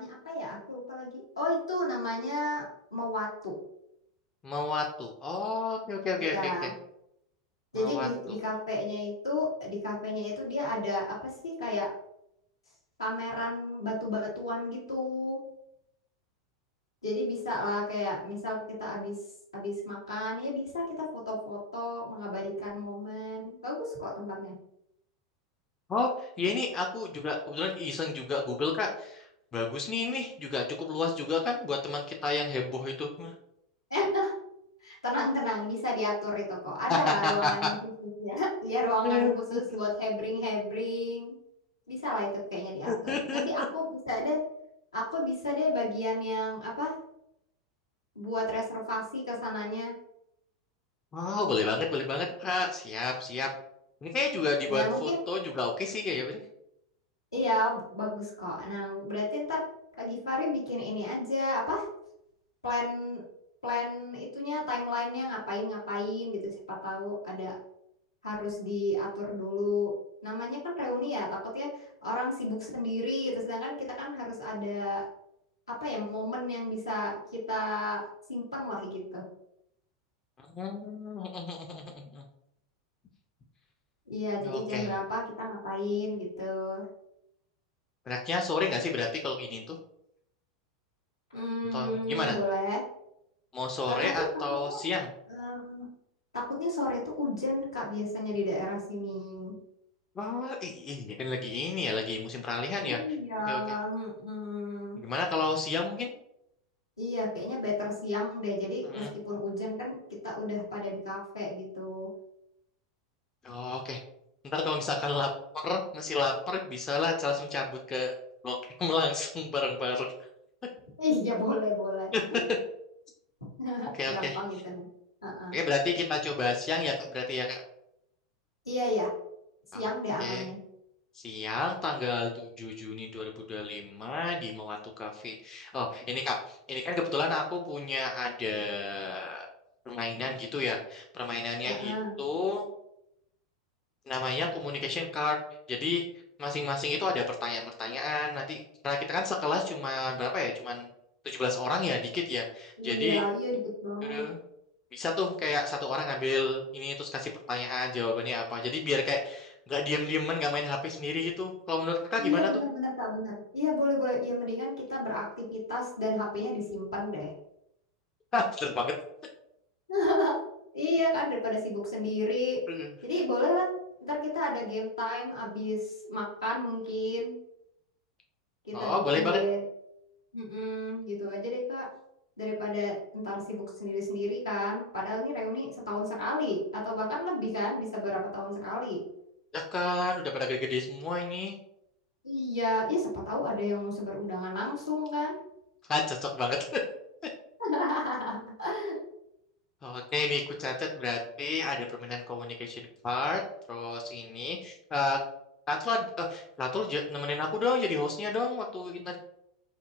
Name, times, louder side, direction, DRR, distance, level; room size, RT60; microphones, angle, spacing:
voice 1, 0.0-2.6 2.9-3.5 6.1-6.7 7.7-11.9 13.0-15.4 17.0-19.2 19.5-24.5 33.9-34.3 34.8-41.3 41.9-44.4 44.9-46.9 48.1-49.9 54.7-55.2 57.3-59.6 60.0-61.9 62.6-63.2 63.6-67.5 68.2-70.0 70.2-75.0 75.7-79.2 84.1-86.8 91.3-92.8 93.9-94.3 94.6-94.8 95.3-95.8 96.3-99.5 102.8-105.0 107.0-110.0 110.2-112.1 121.0-122.5 123.6-124.9 125.2-125.6 128.7-129.1 129.7-130.6 141.6-142.2 152.8-154.2 162.2-167.3 169.9-170.4 170.7-172.6 173.0-173.7 174.0-177.3 178.6-179.6 180.3-181.9 182.4-189.0 192.2-195.4 197.6-199.0, left 2 dB, 80° left, -4 dB, 1.3 m, -32 dB
voice 2, 4.4-6.7 7.7-8.1 25.9-29.2 29.5-33.3 36.9-37.7 39.0-39.6 42.9-43.7 51.1-53.5 54.0-56.4 80.5-82.2 84.4-84.9 88.1-89.8 91.7-92.4 93.5-95.1 100.2-103.0 103.5-103.6 105.0-106.1 108.8-109.1 113.4-114.0 114.4-115.3 115.6-118.1 118.4-120.1 122.1-122.2 124.0-124.4 125.5-127.6 129.7-129.9 130.2-130.5 131.2-139.5 139.9-142.7 144.1-145.4 145.7-146.0 146.4-150.9 151.2-153.2 154.1-154.4 154.9-162.5 168.3-168.9 172.7-172.9 178.7-179.4 189.5-191.5 195.9-196.8 199.8-203.4 203.7-205.2 205.7-209.2, left 4 dB, 20° left, 1 dB, 0.6 m, -31 dB
4.4 x 2.7 x 2.5 m, 0.76 s
figure-of-eight pair, 85°, 2 cm